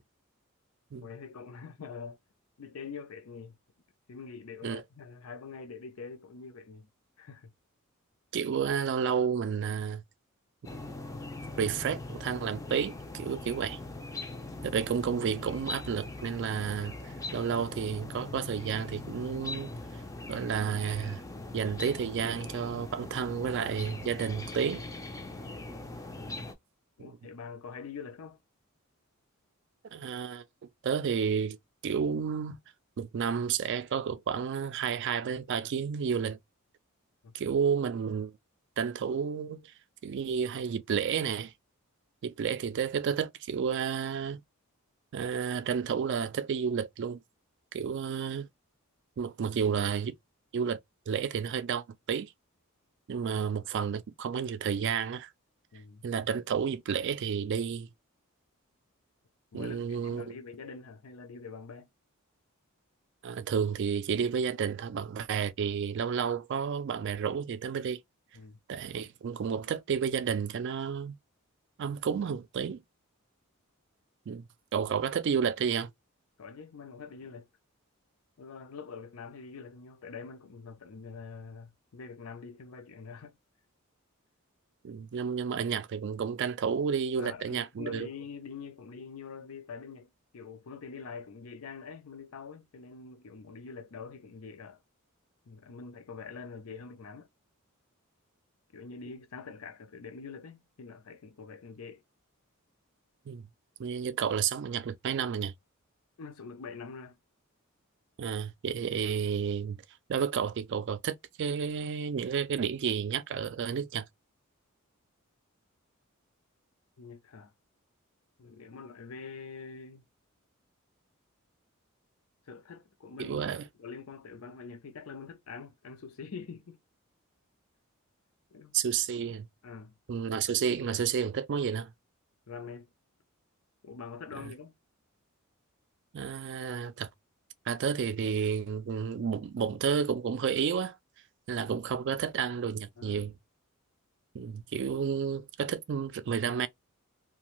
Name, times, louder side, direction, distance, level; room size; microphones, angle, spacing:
voice 1, 1.0-2.2 2.6-3.6 4.1-6.9 7.2-7.5 25.4-25.7 27.0-28.4 37.2-37.5 55.7-56.0 59.5-61.9 68.3-68.6 76.4-77.5 78.4-83.4 87.2-94.8 95.5-97.3 98.7-102.0 106.2-107.2 117.0-117.5 118.4-120.0 122.5-123.4 123.8-126.8 128.5-128.7 129.6-129.9 132.5-132.9 133.8-134.7 143.0-143.3, left 5 dB, 75° left, 0.5 m, -45 dB
voice 2, 8.3-10.0 11.6-13.8 14.7-19.7 20.3-21.2 21.5-24.8 27.0-27.2 29.9-31.6 31.8-32.6 33.0-36.4 37.3-38.3 38.8-39.7 40.0-41.5 42.2-44.4 45.1-47.2 47.7-48.5 49.2-50.1 50.5-50.8 51.1-52.3 53.1-55.3 56.0-57.9 59.5-60.4 63.2-68.0 68.7-71.2 71.8-72.8 74.3-74.4 74.7-75.9 84.8-88.1 103.3-103.5 103.8-105.5 108.2-109.8 110.1-114.1 123.2-123.7 128.7-129.5 130.1-131.9 134.4-134.5 136.1-137.1 137.7-141.0 141.5-143.3 144.3-146.7, right 7 dB, 55° right, 0.3 m, -31 dB
sound 1, 10.6-26.5, left 2 dB, 15° left, 0.4 m, -41 dB
2.5 x 2.2 x 3.0 m
head